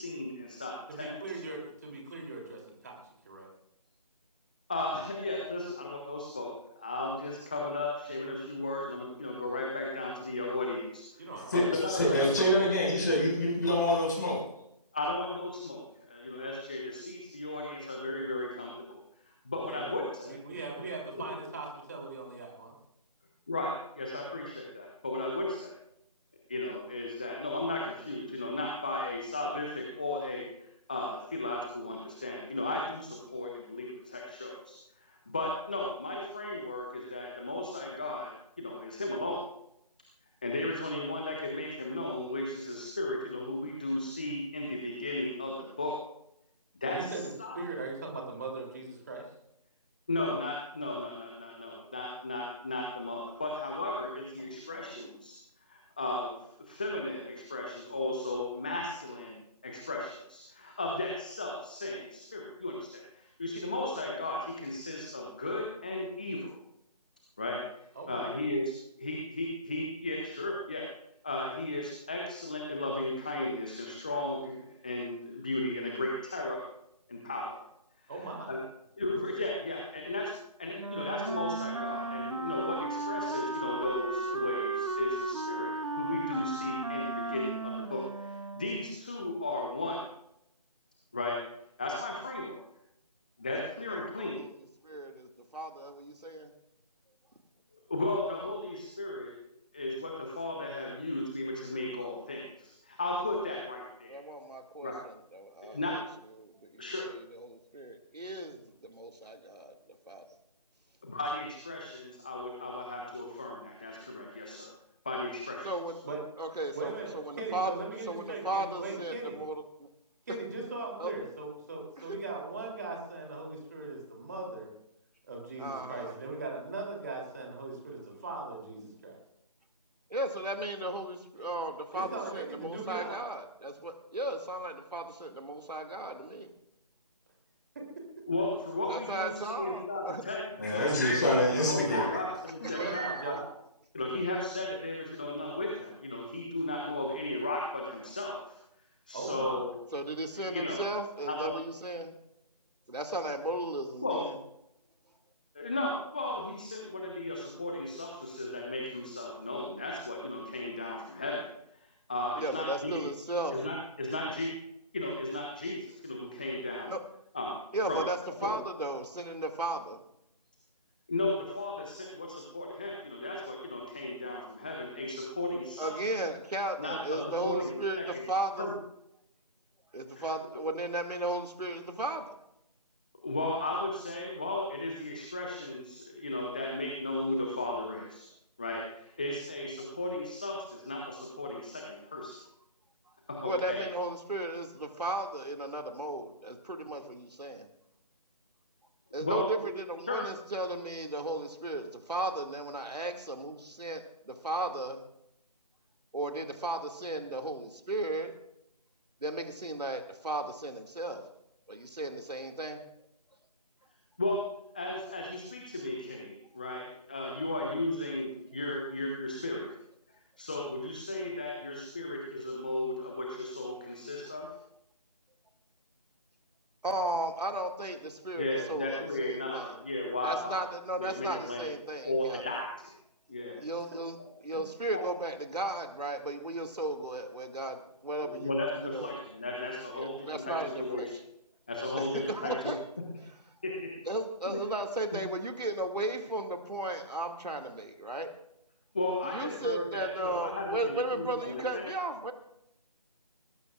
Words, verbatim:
seen and stopped. To be clear, you're, to be clear, you're addressing Kachi, correct? Uh, yeah, this, I don't know, so I'll just cover it up, shave it a few words, and you know, go right back down to the uh, audience. You don't say, say that. Say that again. You said you, you, you don't want no smoke. I don't want no smoke. Uh, you know, that's the seats, the audience are very, very comfortable. But what I would say, we have we have the finest hospitality on the island. Right. Yes, I appreciate that. But what I would say, you know, is that no, I'm not confused. You know, not by a salvific or a uh, theological understanding. You know, I do support and legal tech shows. But no, my framework is that the Most High God, you know, is Him alone. And there is only one that can make Him known, which is His Spirit, you know, who we do see in the beginning of the book. That's the Spirit. Are you talking about the mother of Jesus Christ? No, not, no, no, no, no, no, not, not, not the mother. But however, it's the expressions of feminine expressions, also masculine expressions of that self-same Spirit. You understand? You see, the Most High God, He consists of good and evil, right? Okay. Uh, he is, he, he, he, yeah, sure, yeah. Uh, he is excellent in loving kindness and strong in beauty and a great terror and power. Oh my! Uh, yeah, yeah, and that's and you know that's the Most High God, and you know what expresses you know those ways is the Spirit, who we do see in the beginning of the book. These two are one, right? That's my framework. That's clear and clean. The Spirit is the Father. What you saying? Well, the Holy Spirit is what the Father has used to be able to make all things. I'll put that right there. That was my question. Right. Not sure. The Holy Spirit is the Most High God, the Father. By the expressions, I would, I would have to affirm that. That's correct. Yes, sir. By the expressions. So when, but, okay, so, so when the Father, so when the Father said the mortal. Kenny, just so I'm clear, so, so, so we got one guy saying the Holy Spirit is the mother of Jesus uh, Christ, and then we got another guy saying the Holy Spirit is the Father of Jesus Christ. Yeah, so that means the Holy Spirit, uh, the Father sent the Most High God. That's what. Yeah, it sounds like the Father sent the Most High God to me. Well, for what that's how it sounds. That's just trying to instigate. You know, He has said that there is no none with Him. You know, He do not know of any rock but Himself. So, so did He send Himself? Know, is that what you're saying? That sounds like modalism. Well, no, well, He sent one of the uh, supporting substances that make Himself known. That's what you know came down from heaven. Uh, yeah, but that's still Himself. It's not. It's not Jesus. You know, it's not Jesus. You know, who came down. No. Uh, yeah, from, but that's the Father though, sending the Father. No, the Father sent what supported Him. You know, that's what you know came down from heaven. They supporting again, Captain, is the Holy Spirit the Father? Is the Father? Well, then that mean the Holy Spirit is the Father. Well, I would say, well, it is the expressions, you know, that make known who the Father is, right? It's a supporting substance, not a supporting second person. Okay. Well, that means the Holy Spirit is the Father in another mode. That's pretty much what you're saying. It's well, no different than the sure. one that's telling me the Holy Spirit is the Father, and then when I ask them who sent the Father, or did the Father send the Holy Spirit, they make it seem like the Father sent Himself. But you saying the same thing? Well, as, as you speak to me, Kenny, right, uh, you are using your, your your spirit. So would you say that your spirit is a mode of what your soul consists of? Um, I don't think the spirit yeah, is soul. That's really not, yeah, wow. That's not the, no, that's yeah, not the same thing. Yeah. Yeah. Your, your your spirit go back to God, right? But where your soul go at, where God, whatever you. Well, that's a deflection. That, that's the whole. That's not a deflection. That's a whole. That's, that's not the same thing, but you're getting away from the point I'm trying to make, right? Well, you I said that. Uh, wait, wait a minute, brother. You cut me off. Wait.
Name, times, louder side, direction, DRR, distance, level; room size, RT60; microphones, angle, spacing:
voice 1, 0.0-1.1 4.7-11.2 11.5-12.2 12.5-12.6 14.9-15.8 16.1-19.0 19.4-20.3 23.5-25.7 26.5-38.3 38.6-39.4 40.4-45.9 46.8-47.1 47.4-47.6 50.1-55.3 55.7-56.3 56.6-66.5 67.4-67.6 68.1-70.8 71.2-76.6 77.1-77.6 78.1-78.6 79.0-80.3 80.6-90.0 91.1-91.4 91.8-92.6 93.4-94.4 97.9-99.4 99.7-104.2 104.8-105.0 105.6-105.9 106.8-107.1 111.0-114.7 115.0-115.7 138.3-143.4 143.9-148.6 149.1-149.7 150.3-150.8 151.3-151.5 154.0-154.2 155.5-161.5 161.8-163.0 163.5-164.5 164.9-166.9 167.3-167.5 167.8-168.0 168.4-168.5 171.1-175.9 176.8-178.1 178.6-178.7 180.2-180.3 183.2-188.3 188.6-192.4 193.3-193.8 199.2-199.7 200.0-200.2 214.2-219.7 220.4-224.5 228.3-230.6 231.0-231.6 232.0-232.9 233.3-233.6 234.9-235.0 238.2-241.1 241.7-242.5 243.6-244.1 244.5-244.6 245.1-245.2 248.9-251.8, left 2 dB, 15° left, 1 dB, 0.8 m, -35 dB
voice 2, 0.9-3.0 3.2-3.5 11.2-11.5 19.7-22.7 46.8-49.3 67.9-68.3 78.1-78.6 116.0-116.2 116.7-119.4 120.3-124.7 125.2-129.2 131.9-133.2 137.7-137.8 142.8-143.5 149.1-149.6 233.9-234.0, right 3 dB, 25° right, 0 dB, 3.1 m, -39 dB
voice 3, 11.5-14.5 140.6-142.2 142.6-142.7, left 1 dB, 30° left, -2 dB, 5.4 m, -26 dB
Wind instrument woodwind instrument, 80.8-89.0, right 3 dB, 50° right, 0.8 m, -35 dB
voice 4, 94.2-94.5 94.8-96.5 104.1-106.0 106.4-109.7 110.1-110.3 115.6-116.0 116.4-117.7 118.1-119.9 121.0-121.1 122.0-122.2 125.6-126.1 130.1-136.5 138.9-140.2 142.6-143.3 149.9-152.1 152.9-154.4 162.4-163.6 166.9-167.0 167.7-170.0 175.8-178.8 179.9-182.4 193.4-197.7 199.1-205.0 206.1-208.3 209.2-211.3 211.7-212.8 226.8-229.7 230.2-232.4 233.6-234.2 234.4-238.5 238.8-239.2 240.0-241.1 242.0-242.8 244.1-248.3 249.2-252.3, right 1 dB, 75° right, 4 dB, 2.2 m, -35 dB
20.5 x 20.0 x 2.4 m, 0.80 s
figure-of-eight pair, 165°, 21 cm